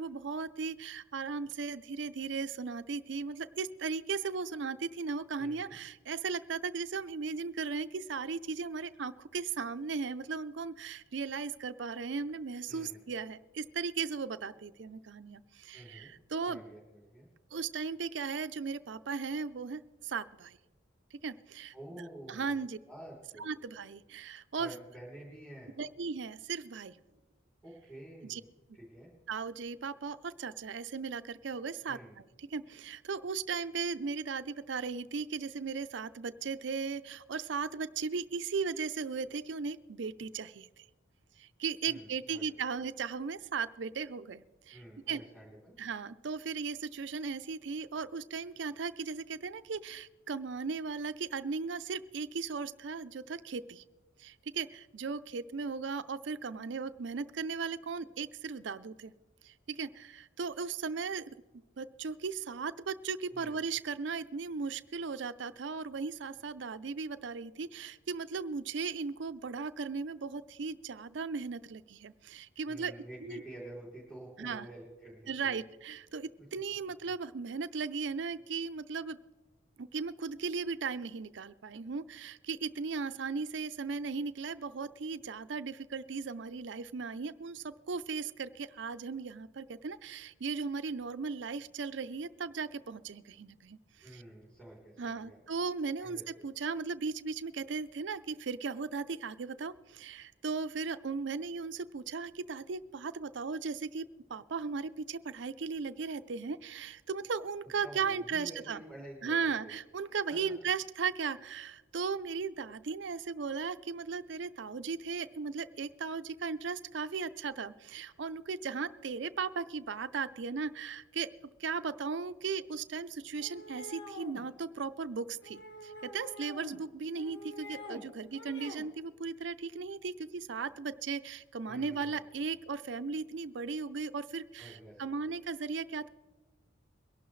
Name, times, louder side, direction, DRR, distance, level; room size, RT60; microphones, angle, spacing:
voice 1, 0.0-16.6 17.5-20.6 21.2-21.7 22.3-22.8 23.4-24.7 25.8-27.0 28.2-28.4 29.3-40.8 41.4-44.8 45.1-45.2 45.8-53.8 54.2-59.1 59.4-61.4 61.8-72.9 73.2-73.4 74.4-74.7 75.3-79.2 79.8-94.2 95.0-108.8 109.2-121.3 121.6-136.1, right 5 dB, 65° right, 13 dB, 0.5 m, -37 dB
voice 2, 5.4-5.8 12.7-13.1 15.7-16.1 16.5-17.3 21.7-23.4 24.6-25.7 27.6-28.4 28.7-29.1 31.8-32.2 41.8-42.5 44.7-45.8 63.3-63.6 72.7-75.6 94.0-95.4 96.0-96.2 107.8-109.7 131.7-132.2 134.6-135.4, right 1 dB, 5° left, -6 dB, 3.6 m, -49 dB
sound 1, 123.4-124.4 125.4-126.8 127.1-128.0 128.3-128.9, equal, 65° left, 2.0 m, -46 dB
22.5 x 11.5 x 3.2 m, 1.2 s
head